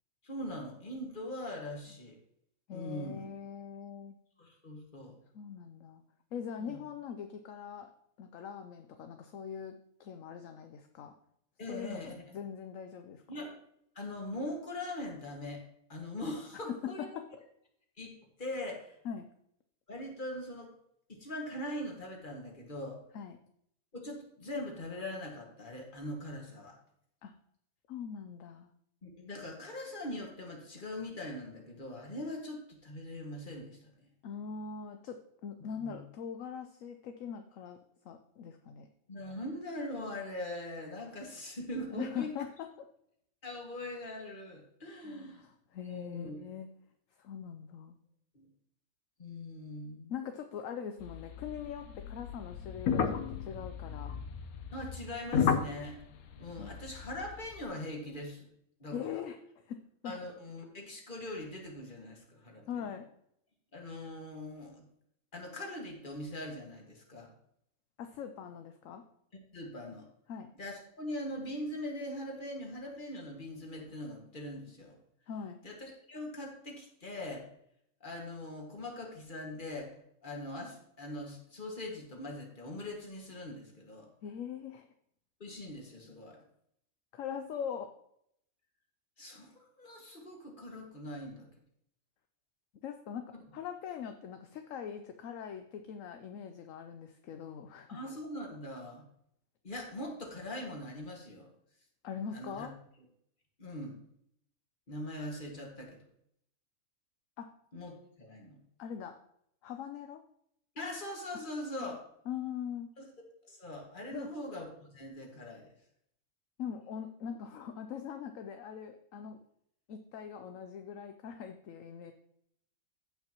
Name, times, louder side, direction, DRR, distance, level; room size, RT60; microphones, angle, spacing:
voice 1, 0.2-2.2 2.7-3.3 4.4-5.2 6.6-6.8 11.6-12.2 13.3-13.6 14.0-15.6 15.9-17.2 18.0-18.1 18.4-19.0 19.9-20.7 21.1-23.0 23.9-26.7 29.0-33.8 35.8-36.0 39.1-42.3 43.4-45.5 45.8-46.4 48.3-48.5 49.2-50.1 54.7-56.0 56.4-58.5 58.8-59.2 60.0-62.9 63.7-64.8 65.3-67.3 69.5-70.1 70.6-75.0 75.6-77.4 78.0-79.9 80.2-84.1 85.4-86.4 89.2-91.5 97.9-99.0 99.6-101.5 102.3-102.7 103.6-104.0 104.9-106.0 107.7-108.6 110.8-112.0 113.0-113.1 113.5-115.7, left 1 dB, 35° left, 0 dB, 1.9 m, -41 dB
voice 2, 2.7-4.2 5.3-6.0 6.3-7.9 8.2-9.7 10.0-11.1 11.7-13.2 16.8-17.3 19.0-19.2 23.1-23.4 27.2-27.3 27.9-28.7 34.2-37.8 38.0-38.9 41.9-42.9 45.0-46.7 47.2-48.0 50.1-54.1 56.6-56.8 58.9-59.4 59.6-60.1 62.7-63.1 68.0-69.0 70.3-70.5 75.3-75.6 84.2-84.9 87.1-87.9 92.8-98.0 102.0-102.7 107.4-107.5 108.8-109.1 109.6-110.2 111.8-112.0 112.3-112.9 114.1-114.3 116.6-119.4 119.9-122.1, left 7 dB, 70° left, 7 dB, 1.0 m, -42 dB
sound 1, 51.0-57.6, left 7 dB, 90° left, 1.2 m, -34 dB
15.5 x 5.6 x 3.0 m, 0.72 s
omnidirectional pair, 1.5 m